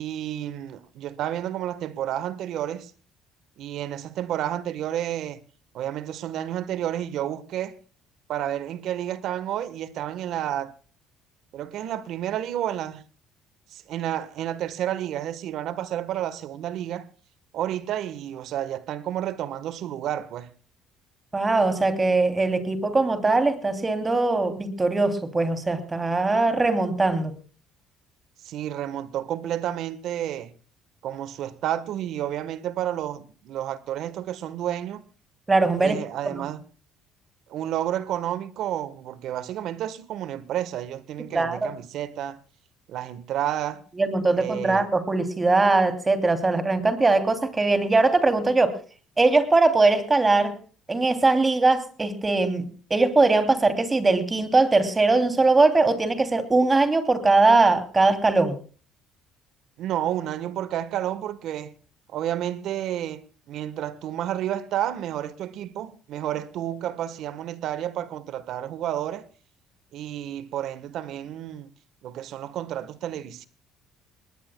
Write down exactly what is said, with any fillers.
Y mm, yo estaba viendo como las temporadas anteriores y en esas temporadas anteriores, obviamente son de años anteriores y yo busqué para ver en qué liga estaban hoy y estaban en la, creo que en la primera liga o en la, en la, en la tercera liga, es decir, van a pasar para la segunda liga ahorita y, o sea, ya están como retomando su lugar, pues. Wow, o sea que el equipo como tal está siendo victorioso, pues, o sea, está remontando. Sí, remontó completamente como su estatus y obviamente para los, los actores estos que son dueños, Claro, es un beneficio eh, además económico. un logro económico, porque básicamente eso es como una empresa, ellos tienen Sí, que vender claro. camisetas, las entradas, Y el montón de eh, contratos, publicidad, etcétera, o sea, la gran cantidad de cosas que vienen. Y ahora te pregunto yo, ellos para poder escalar en esas ligas, este, ellos podrían pasar que sí, del quinto al tercero de un solo golpe, o tiene que ser un año por cada, cada escalón. no, un año por cada escalón, porque obviamente mientras tú más arriba estás, mejor es tu equipo, mejor es tu capacidad monetaria para contratar jugadores y por ende también lo que son los contratos televisivos.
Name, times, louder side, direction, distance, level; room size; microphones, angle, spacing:
voice 1, 0.0-2.9 3.6-5.4 5.7-7.7 8.3-10.7 11.5-13.0 13.7-17.1 17.5-20.5 28.4-30.5 31.0-35.0 35.8-36.6 37.5-42.4 42.9-43.8 44.3-44.9 59.8-61.7 62.1-63.2 63.5-69.2 69.9-71.7 72.0-73.5, right 11 dB, 65° right, 1.2 m, -30 dB
voice 2, 21.3-27.3 35.5-36.0 36.2-36.5 41.3-41.7 44.0-48.7 49.2-50.6 50.9-52.6 52.9-58.6, right 3 dB, 20° right, 2.9 m, -21 dB
20.5 x 20.0 x 2.3 m
supercardioid pair, 80°, 0 cm